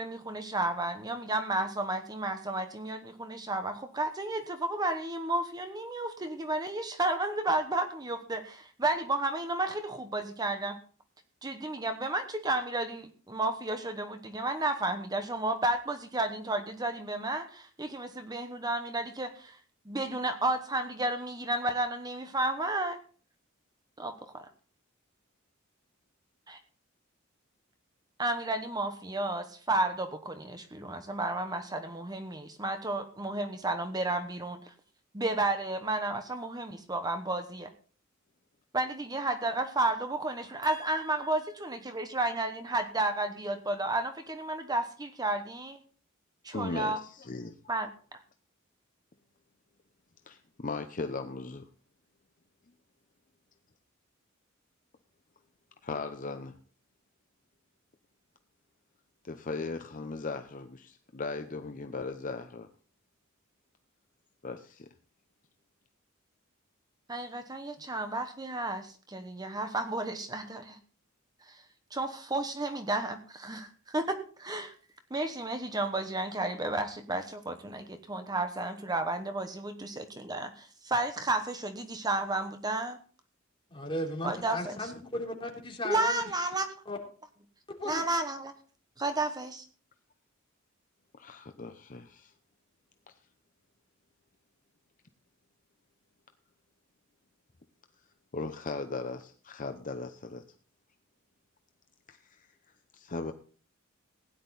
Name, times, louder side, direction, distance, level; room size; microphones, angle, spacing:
voice 1, 0.0-10.8 11.4-19.6 19.9-23.0 24.0-24.5 26.5-26.6 28.2-34.7 35.1-37.7 38.7-45.8 46.4-47.0 47.7-47.9 67.1-70.8 71.5-71.6 71.9-74.7 75.1-83.0 84.2-84.9 85.8-86.7 87.8-88.5 89.0-89.6, right 2 dB, 20° right, 1.0 m, -32 dB
voice 2, 40.6-41.5 41.9-42.0 46.5-47.6 50.3-51.6 55.8-56.6 59.2-62.7 64.4-64.9 91.2-92.3 98.3-100.4 102.1-102.5 102.9-103.3, left 3 dB, 40° left, 0.8 m, -38 dB
voice 3, 83.7-86.2 86.9-87.0 87.7-88.0, left 1 dB, 25° left, 3.4 m, -36 dB
16.5 x 10.5 x 4.1 m
head